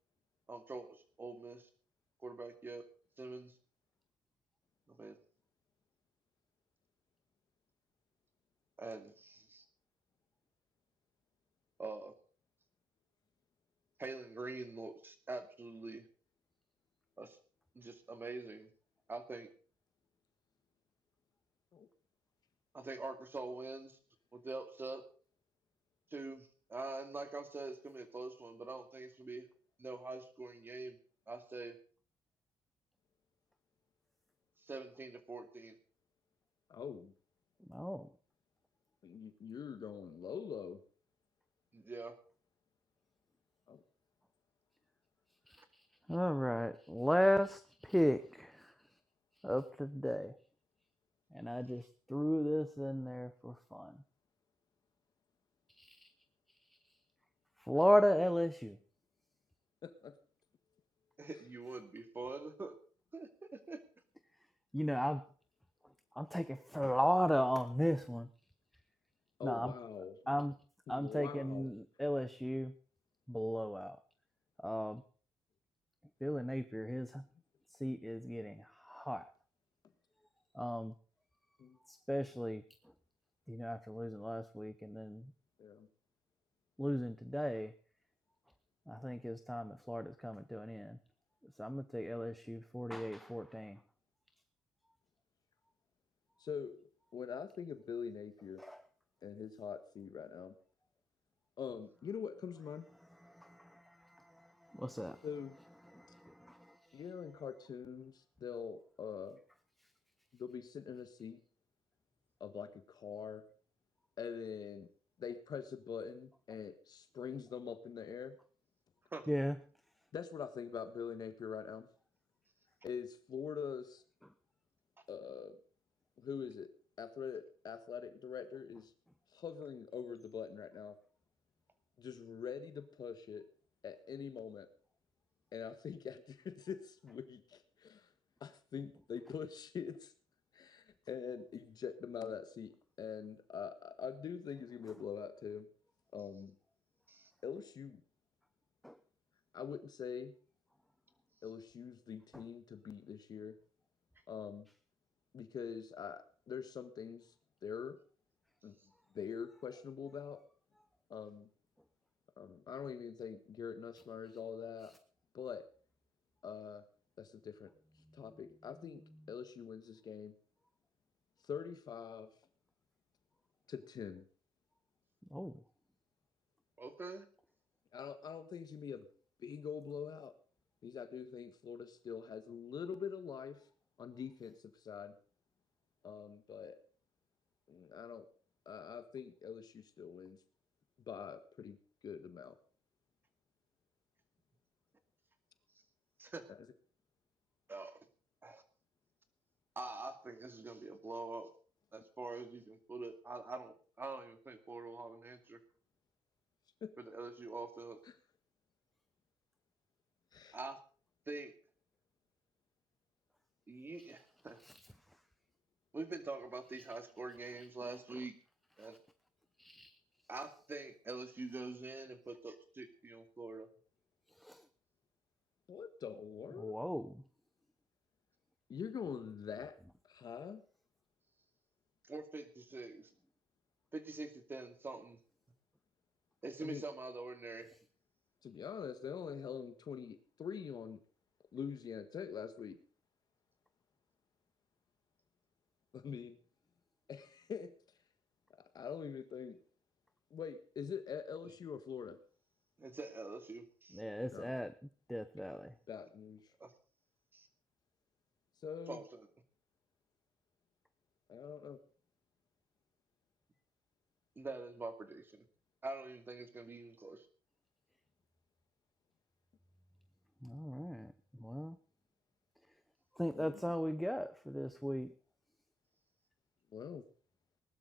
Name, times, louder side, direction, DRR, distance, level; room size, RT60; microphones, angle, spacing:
voice 1, 0.5-1.7 2.2-2.8 3.2-3.6 4.9-5.2 8.8-9.6 11.8-12.1 14.0-16.1 17.2-17.4 17.7-18.7 19.1-19.5 22.7-24.0 24.3-25.0 26.1-29.5 29.8-31.0 31.3-31.8 34.6-35.8 41.7-42.2 45.6-45.7 61.2-62.7 63.1-63.8 119.1-119.3 147.1-147.3 176.8-177.3 196.2-196.5 197.7-198.0 198.4-198.6 199.8-201.5 201.9-205.6 207.0-208.0 210.5-210.8 211.3-211.5 213.7-214.6 215.9-218.4 218.8-219.0 220.3-223.7 232.0-233.1 233.9-235.2 236.4-237.7 252.8-254.0 256.6-256.7 257.3-257.5 258.9-259.2 264.4-265.4 265.8-267.3, right 3 dB, 25° right, 8 dB, 2.4 m, -45 dB
voice 2, 36.7-37.1 39.0-40.8 43.7-43.8 59.8-60.2 69.4-70.3 70.9-71.7 81.6-81.8 85.6-85.9 96.4-98.6 99.2-100.5 101.6-102.9 105.2-105.6 106.9-109.4 110.3-111.4 112.4-113.5 114.2-114.9 115.2-118.4 120.1-121.9 122.8-124.0 125.1-125.6 126.2-126.7 127.0-128.9 129.3-131.0 132.0-133.4 133.8-134.7 135.5-138.1 138.4-140.1 140.5-145.7 146.1-146.6 147.4-148.0 149.5-150.3 151.4-153.5 154.3-154.7 155.3-157.3 157.6-158.0 158.6-158.8 159.1-160.4 161.1-161.5 162.4-164.9 165.3-165.7 166.4-166.8 167.2-167.7 168.1-169.0 169.3-170.3 171.4-172.3 173.7-174.2 177.9-179.1 179.4-180.3 180.8-183.6 184.0-185.2 186.0-186.8 187.7-188.3 188.7-190.4 191.1-191.8 192.0-192.6 196.5-196.6 206.8-206.9 210.3-210.6 225.7-226.8 228.7-229.8 230.1-230.6 236.6-236.8 238.4-241.0 241.5-242.8 245.9-246.4 247.1-247.7 248.6-249.6 250.3-252.2 254.3-254.5 255.9-256.5 258.6-259.0 261.3-261.8 273.3-273.6 276.7-277.1, left 7 dB, 50° left, 11 dB, 1.6 m, -44 dB
voice 3, 37.6-38.1 45.5-48.7 49.4-50.4 51.3-54.0 55.7-56.1 56.7-56.8 57.6-58.8 64.7-65.3 66.1-68.3 69.4-69.7 70.3-70.5 70.9-72.7 73.3-74.0 74.6-75.0 76.2-77.3 77.7-79.3 80.5-80.9 81.9-82.6 83.5-85.3 86.8-87.7 88.9-91.0 91.4-93.8 98.6-98.8 103.2-105.3 105.9-107.0 119.3-119.6 148.8-149.0 152.3-152.4 175.3-175.6 214.6-214.8 217.6-217.7 218.8-218.9 219.6-219.9 224.3-224.6 226.6-227.2 253.9-254.7 255.1-255.7 270.4-271.8 273.2-275.1, equal, ahead, 11 dB, 0.8 m, -36 dB
19.5 x 12.0 x 4.0 m, 0.41 s
cardioid pair, 105°, 9 cm